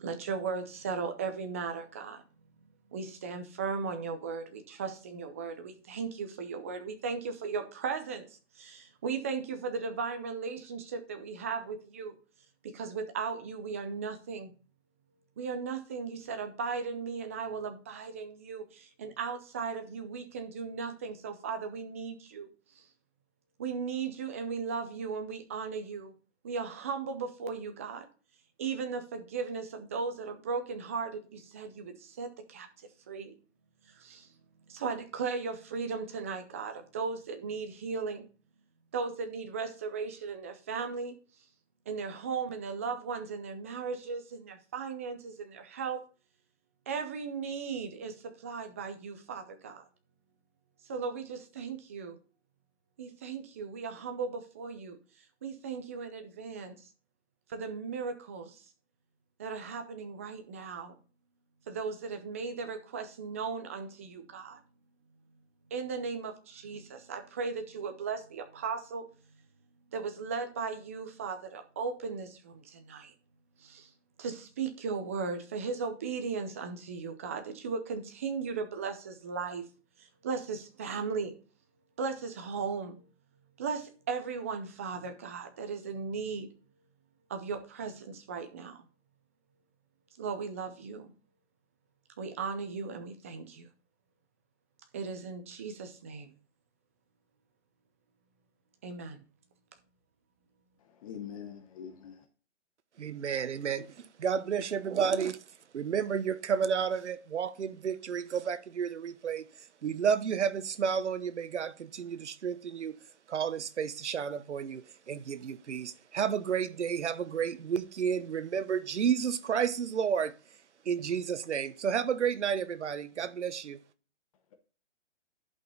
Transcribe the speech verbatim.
Let your word settle every matter, God. We stand firm on your word. We trust in your word. We thank you for your word. We thank you for your presence. We thank you for the divine relationship that we have with you, because without you, we are nothing. We are nothing. You said, abide in me and I will abide in you. And outside of you, we can do nothing. So, Father, we need you. We need you and we love you and we honor you. We are humble before you, God. Even the forgiveness of those that are brokenhearted, you said you would set the captive free. So I declare your freedom tonight, God, of those that need healing, those that need restoration in their family, in their home, in their loved ones, in their marriages, in their finances, in their health. Every need is supplied by you, Father God. So, Lord, we just thank you. We thank you. We are humble before you. We thank you in advance for the miracles that are happening right now, for those that have made their requests known unto you, God. In the name of Jesus, I pray that you will bless the apostle that was led by you, Father, to open this room tonight, to speak your word, for his obedience unto you, God, that you would continue to bless his life, bless his family, bless his home, bless everyone, Father God, that is in need of your presence right now. Lord, we love you. We honor you and we thank you. It is in Jesus' name. Amen. Amen. Amen. Amen. Amen. God bless everybody. Remember, you're coming out of it. Walk in victory. Go back and hear the replay. We love you. Heaven smile on you. May God continue to strengthen you, call his face to shine upon you, and give you peace. Have a great day. Have a great weekend. Remember, Jesus Christ is Lord, in Jesus' name. So have a great night, everybody. God bless you.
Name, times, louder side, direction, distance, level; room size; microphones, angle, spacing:
voice 1, 0.0-2.2 2.9-12.2 12.6-14.5 15.4-22.5 22.8-22.9 23.6-26.1 26.4-28.1 28.6-32.7 33.1-33.3 33.9-34.3 34.7-38.3 38.9-41.2 41.9-46.0 46.9-49.9 50.8-52.2 53.0-55.0 55.4-56.9 57.5-58.7 59.4-61.0 61.7-64.6 65.7-69.1 69.9-73.1 73.6-73.9 74.2-79.7 80.0-81.3 82.0-83.0 83.6-86.5 87.3-88.9 90.2-91.1 92.2-93.7 94.9-96.3 98.8-99.2, right 5 dB, 10° right, 0.4 m, -37 dB
voice 2, 101.0-102.2, left 8 dB, 30° left, 0.9 m, -43 dB
voice 3, 103.0-105.4 105.7-109.4 109.8-113.0 113.3-120.3 120.8-123.8, right 7 dB, 70° right, 1.1 m, -31 dB
11.0 x 5.5 x 4.0 m
hypercardioid pair, 155°, 36 cm